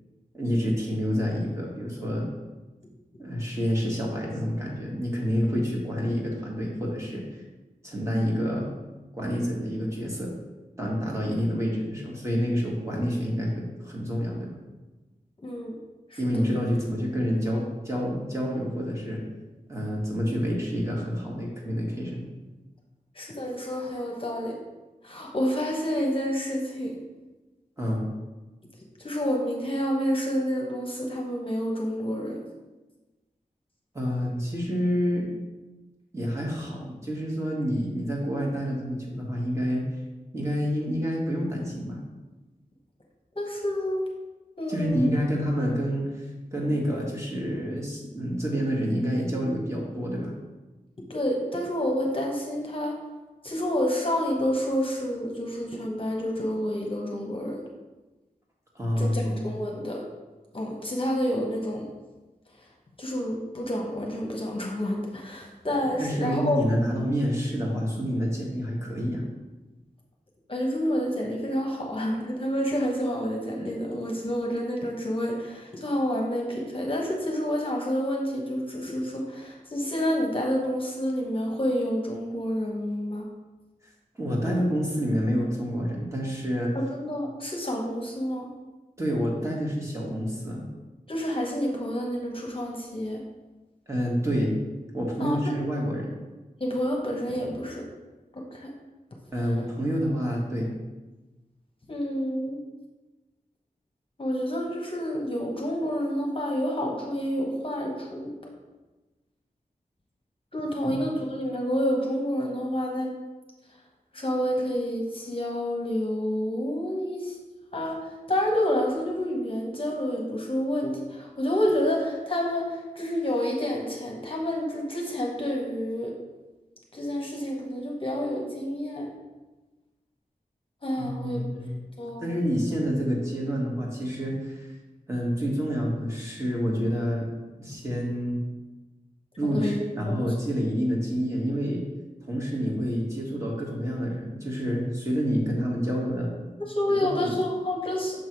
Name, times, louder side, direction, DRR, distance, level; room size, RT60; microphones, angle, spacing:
voice 1, 0.3-2.3 3.2-7.4 7.8-8.7 9.1-10.3 10.8-14.6 16.2-19.2 19.7-22.3 27.8-28.1 33.9-35.3 36.1-39.8 40.3-42.0 44.7-50.3 58.7-59.5 66.0-69.2 84.2-86.7 89.0-90.6 93.9-94.6 94.9-96.1 99.3-100.7 110.8-111.0 131.0-131.7 132.2-134.7 135.1-137.3 137.6-138.4 139.4-141.8 142.2-146.3 147.2-147.4, equal, 20° right, -3 dB, 1.6 m, -28 dB
voice 2, 15.4-15.8 16.1-16.4 23.1-24.6 25.0-27.0 29.0-32.4 43.3-44.0 44.6-45.1 51.1-53.0 53.4-57.6 59.0-60.0 60.5-61.9 62.6-62.7 63.0-66.7 70.5-83.3 86.7-88.5 91.1-93.2 95.2-95.5 96.6-97.9 98.3-98.7 101.9-102.6 104.2-108.3 110.5-113.1 114.1-117.4 117.7-126.1 126.9-129.1 130.8-131.5 132.0-132.3 139.5-139.7 140.1-140.3 146.6-148.3, equal, 35° left, 0 dB, 0.9 m, -29 dB
6.4 x 3.4 x 4.5 m, 1.2 s
wide cardioid pair, 70°, 15 cm